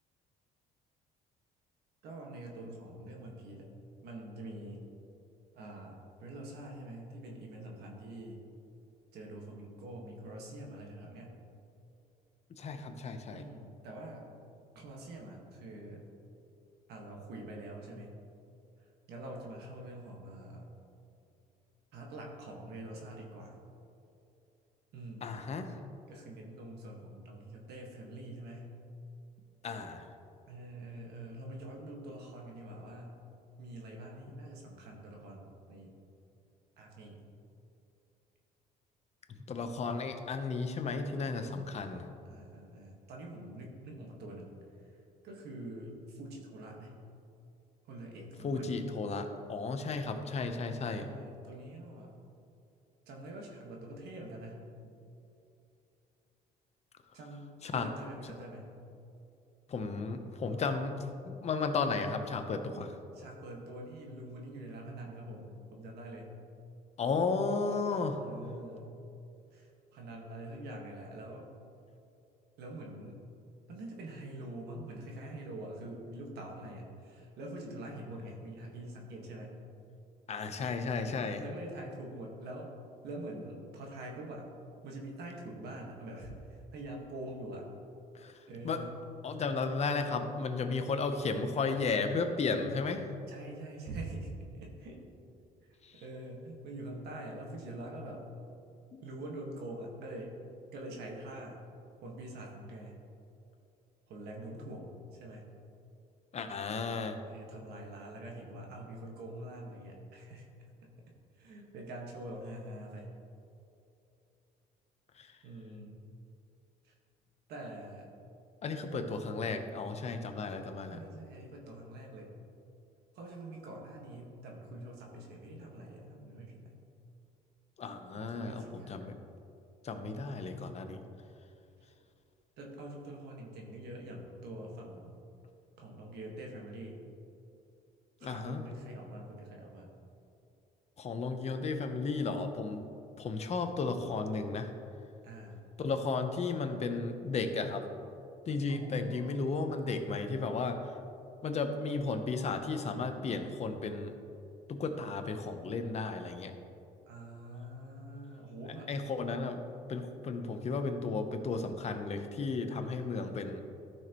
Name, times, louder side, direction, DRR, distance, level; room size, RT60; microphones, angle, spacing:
voice 1, 2.0-3.7 4.0-4.8 5.5-8.4 9.1-11.4 13.3-14.3 14.7-16.1 16.9-18.2 19.1-20.7 21.9-23.6 24.9-25.3 26.1-28.7 30.5-33.2 33.6-35.9 36.8-37.2 42.2-44.6 44.8-44.9 45.2-47.0 47.8-48.7 50.9-52.1 53.1-54.7 57.1-58.7 63.1-66.3 68.2-68.9 69.5-71.5 72.6-73.2 73.7-79.6 81.3-82.7 83.0-84.5 84.8-87.7 88.5-89.0 93.3-95.0 95.9-98.2 99.0-100.3 100.7-101.6 102.0-103.0 104.1-105.5 107.3-110.5 111.4-113.1 115.4-116.0 116.8-116.9 117.5-118.1 118.9-119.1 120.9-122.3 123.1-126.7 128.1-129.1 130.0-131.1 132.6-135.2 135.8-137.0 138.2-139.9 145.2-145.6 148.7-149.3 157.1-158.9, right 1 dB, 75° right, 0 dB, 1.6 m, -45 dB
voice 2, 12.6-13.4 25.2-25.7 29.6-30.1 39.5-42.1 48.4-51.1 57.6-57.9 59.7-63.0 67.0-68.2 80.3-81.4 88.1-88.3 88.6-88.8 89.2-93.1 95.8-96.0 98.9-99.0 106.3-107.2 115.2-115.3 118.6-121.0 127.8-129.1 129.8-131.0 138.2-138.6 141.0-142.8 143.2-144.7 145.8-147.9 148.5-150.8 151.4-154.1 154.7-156.5 158.9-159.6 159.9-163.6, left 4 dB, 40° left, 7 dB, 0.8 m, -34 dB
13.5 x 6.2 x 3.0 m, 2.7 s
cardioid pair, 110°, 17 cm